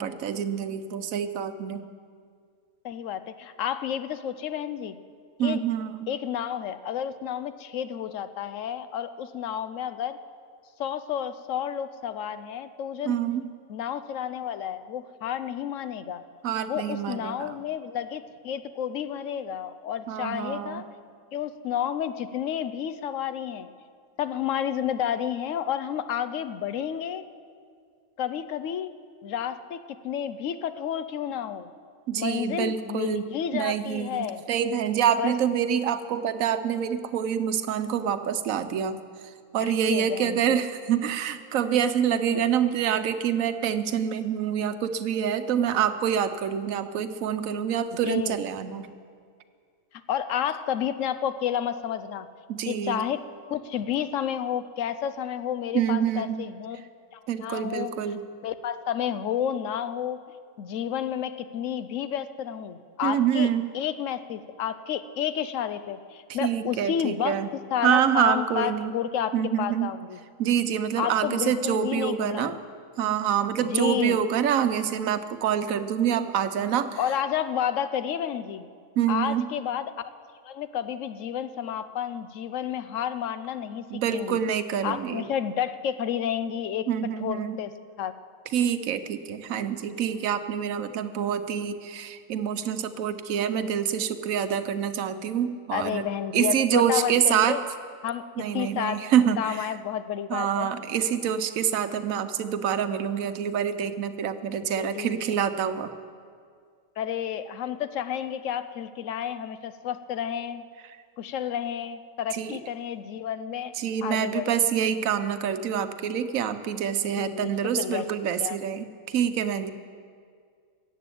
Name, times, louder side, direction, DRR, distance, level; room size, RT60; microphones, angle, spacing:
voice 1, 0.0-1.9 5.4-6.1 13.0-13.5 16.4-17.6 20.1-20.8 32.1-48.9 52.5-53.0 55.7-56.4 57.3-58.2 63.0-63.7 66.4-67.5 67.8-68.9 69.3-69.9 70.4-72.6 73.0-77.0 79.0-79.5 83.9-85.3 86.9-87.6 88.5-96.1 96.3-97.6 98.4-99.7 100.3-105.9 112.3-112.6 113.8-119.7, right 8 dB, 90° right, 11 dB, 1.1 m, -26 dB
voice 2, 2.8-5.0 5.4-5.6 6.1-10.2 10.8-13.2 13.7-16.2 16.7-20.9 21.3-23.7 24.2-27.2 28.2-28.9 29.2-29.8 30.0-31.7 32.2-34.4 35.2-35.3 39.6-40.6 42.1-42.4 48.0-48.4 50.1-52.3 52.7-53.2 53.5-56.8 57.1-57.9 58.4-60.2 60.6-63.5 63.7-67.3 67.7-69.3 69.6-70.2 71.0-72.6 73.6-74.2 77.0-78.6 79.1-80.1 80.4-84.4 84.8-86.9 87.2-87.7 88.0-88.1 95.7-97.6 98.0-98.2 98.5-99.0 99.4-100.7 104.8-105.4 107.0-110.6 111.2-113.7 114.0-114.7 117.2-117.5 117.8-118.0 118.4-118.6, left 9 dB, 75° left, 12 dB, 1.0 m, -31 dB
14.0 x 8.6 x 8.3 m, 2.1 s
omnidirectional pair, 1.4 m